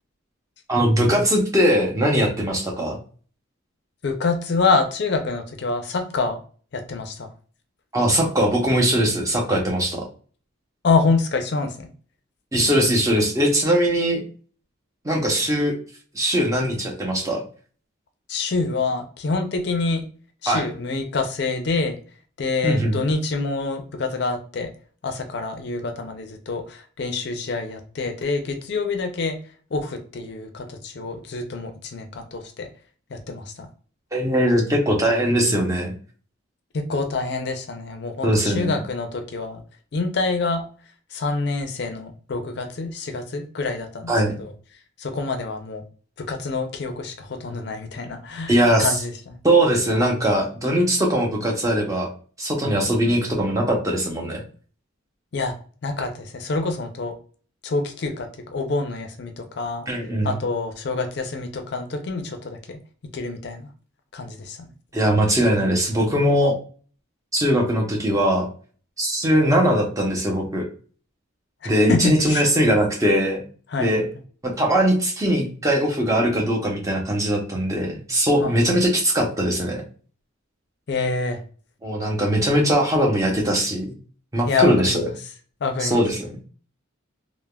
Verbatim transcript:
あの、部活って何やってましたか？部活は中学の時はサッカーをやってました。あ、サッカー僕も一緒です。サッカーやってました。あ、本当ですか？一緒なんですね。一緒です、一緒です。え、ちなみになんか週、週何日やってました？週は基本的に週はい。むいか制で、で、土うんうん。日も部活があって、朝から夕方までずっと練習試合やって、で、月曜日だけオフっていう形をずっともういちねんかん通してやってました。えー、結構大変ですよね。結構大変でしたね。もうほそうんと中ですよね。学の時は、引退がさんねん生のろくがつ、しちがつくらいだったんではい。すけど、そこまではもう部活の記憶しかほとんどないみたいな いや、感じでしたね。そうですね。なんか土日とかも部活あれば、外に遊びに行くとかもなかったですもんね。いや、なかったですね。それこそ本当、長期休暇っていうか、お盆の休みとか、うんうん。あと、正月休みとかの時にちょっとだけ行けるみたいな感じでしたね。いや、間違いないです。僕も中学の時は週ななだったんですよ、僕。で、一日も休みがなくて、はいはいはで、い。まあたまに月に一回オフがあるかどうかみたいな感じだったんで、そう、めちゃめちゃきつかったですね。えもうなんかめちゃめちゃ肌も焼けたし、真ー、いや、っ黒わかりでしたよ。ます。わかります。そうですね。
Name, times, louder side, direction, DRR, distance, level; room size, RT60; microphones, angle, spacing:
voice 1, 0.7-3.0 7.9-10.1 12.5-14.2 15.0-15.8 16.1-17.4 20.5-20.7 22.6-22.9 34.1-35.9 38.2-38.8 44.1-44.3 48.5-49.0 49.4-52.1 52.4-54.4 59.9-60.3 64.9-66.6 67.3-68.5 69.0-70.7 71.6-73.4 73.8-74.0 74.4-79.8 81.8-83.9 84.3-85.1 85.8-86.4, equal, 15° right, 0 dB, 0.6 m, -20 dB
voice 2, 4.0-6.4 6.7-7.3 10.8-11.9 18.3-20.1 20.4-22.0 22.4-24.7 25.0-29.4 29.7-32.7 33.1-33.7 36.7-39.6 39.9-40.6 41.1-44.1 44.4-44.5 45.0-45.8 46.2-48.5 48.8-49.4 55.3-55.5 55.8-57.1 57.6-59.9 60.2-62.8 63.1-63.7 64.1-64.7 71.6-72.5 73.7-73.9 78.4-78.7 80.9-81.4 84.5-84.7 85.6-86.0, left 3 dB, 55° left, 5 dB, 0.4 m, -26 dB
3.3 x 2.0 x 2.2 m, 0.41 s
head